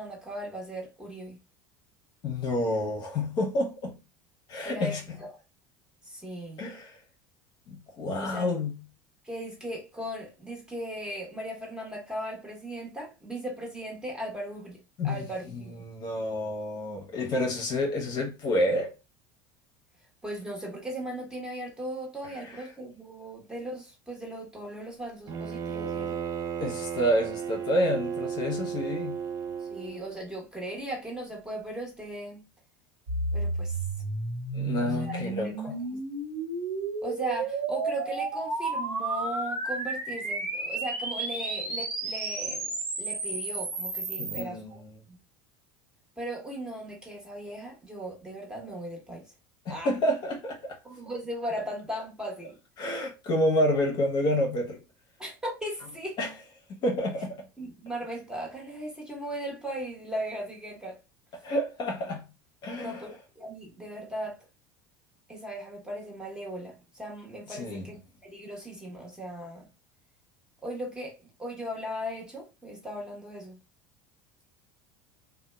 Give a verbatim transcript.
la cabal va a ser Uribe. No. Correcto. Sí. O sea, Wow. que es que con, que María Fernanda Cabal, presidenta, vicepresidente Álvaro, Uri- Álvaro Uribe. No. Eh, Pero eso se, eso se puede. Pues no sé por qué ese man no tiene abierto todavía el proceso de los, pues de lo, todo lo de los falsos positivos y eso. Eso está, eso está todavía en proceso, sí. Sí, o sea, yo creería que no se puede, pero este, pero pues, o No, sea, qué el, el loco. man es- o sea, o creo que le confirmó convertirse, en- o sea, como le, le, le, le pidió, como que si era su, Mm. pero, uy, no, ¿dónde queda esa vieja? Yo de verdad me voy del país. Ah, pues si fuera tan tan fácil. Como Marvel cuando ganó Petro. Sí. Marvel toda gana ese, yo me voy del país y la vieja sigue acá. No, pero a mí, de verdad, esa vieja me parece malévola. O sea, me parece que Sí. es peligrosísima. O sea, hoy lo que, hoy yo hablaba de hecho, estaba hablando de eso.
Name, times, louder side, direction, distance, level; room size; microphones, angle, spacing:
voice 1, 0.0-1.4 4.6-5.3 6.0-6.6 8.2-8.5 9.2-15.9 20.2-26.2 29.6-32.5 33.3-33.8 34.8-35.2 35.4-36.0 37.0-44.8 45.1-45.2 46.2-49.3 49.7-50.0 50.8-52.6 55.2-56.2 57.6-61.0 62.8-64.4 65.3-69.7 70.6-73.6, right 1 dB, 10° right, 1.1 m, -38 dB
voice 2, 2.2-4.0 4.5-5.0 6.6-7.0 7.7-8.8 15.0-15.3 15.5-18.9 22.4-22.6 26.6-29.2 34.5-35.8 44.2-44.8 49.6-50.8 52.8-54.8 56.2-56.3 56.7-57.4 61.4-62.3 62.6-63.0 67.5-67.8, left 1 dB, 45° left, 0.8 m, -29 dB
Bowed string instrument, 25.3-30.1, right 7 dB, 35° right, 0.4 m, -34 dB
sound 1, 33.1-44.4, right 3 dB, 60° right, 1.1 m, -32 dB
2.7 x 2.1 x 2.2 m
hypercardioid pair, 80°, 10 cm